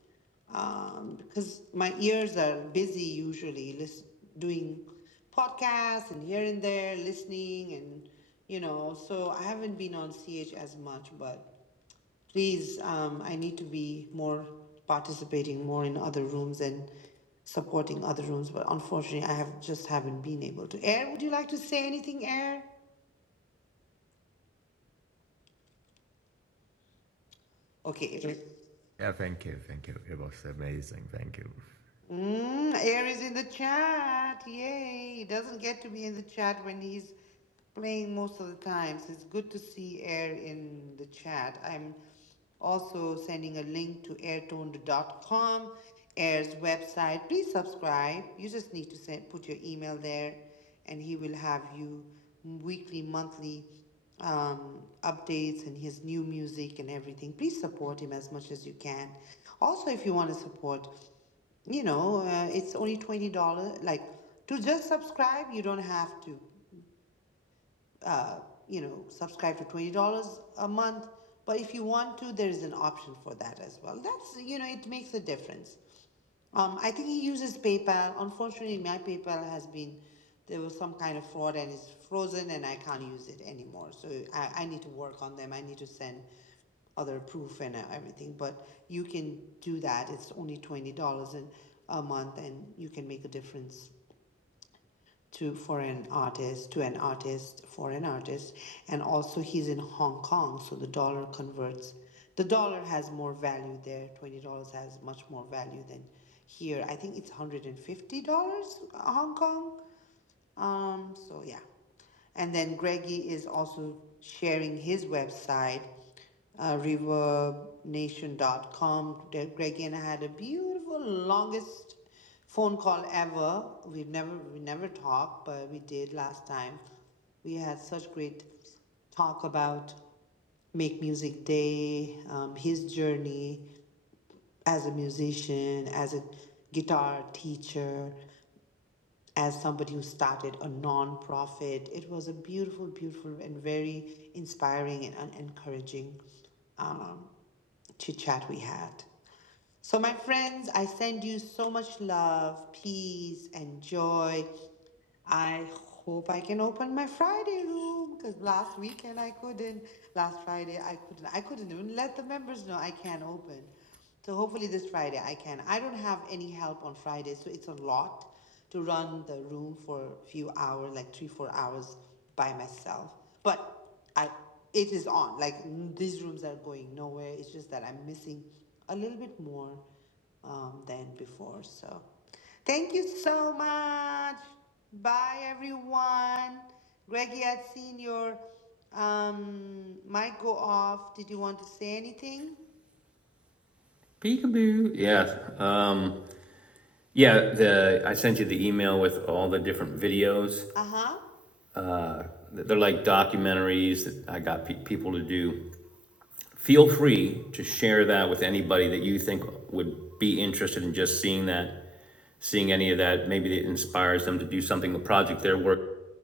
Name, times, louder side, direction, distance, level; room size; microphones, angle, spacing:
voice 1, 0.5-4.0 4.3-4.8 5.3-8.0 8.5-11.4 12.3-14.5 14.9-17.1 17.5-22.6 27.8-28.4 32.1-37.1 37.8-41.9 42.6-45.7 46.2-50.4 50.9-52.0 52.4-53.6 54.2-60.8 61.6-64.0 64.5-66.4 66.7-66.8 68.0-71.1 71.5-75.7 76.5-80.0 80.5-86.2 87.0-88.5 88.9-93.9 95.3-101.9 102.4-106.1 106.5-109.7 110.6-111.7 112.3-114.0 114.2-115.8 116.2-116.3 116.5-121.8 122.2-126.8 127.4-128.3 129.2-129.8 130.7-133.6 134.7-136.4 136.7-138.1 139.4-144.0 144.3-146.2 146.8-147.3 148.0-148.9 149.3-149.4 149.8-154.7 155.2-163.7 164.3-168.1 168.7-171.9 172.4-173.1 173.4-173.6 174.1-174.3 174.7-178.4 178.9-179.8 180.4-182.0 182.3-184.5 184.9-186.6 187.1-188.4 188.9-192.6 200.7-201.2, left 3 dB, 40° left, 1.0 m, -33 dB
voice 2, 29.0-31.5, right 4 dB, 60° right, 0.5 m, -38 dB
voice 3, 194.2-196.1 197.1-200.6 201.7-205.6 206.6-211.7 212.4-215.8, equal, 5° right, 1.2 m, -25 dB
18.0 x 10.0 x 6.1 m
head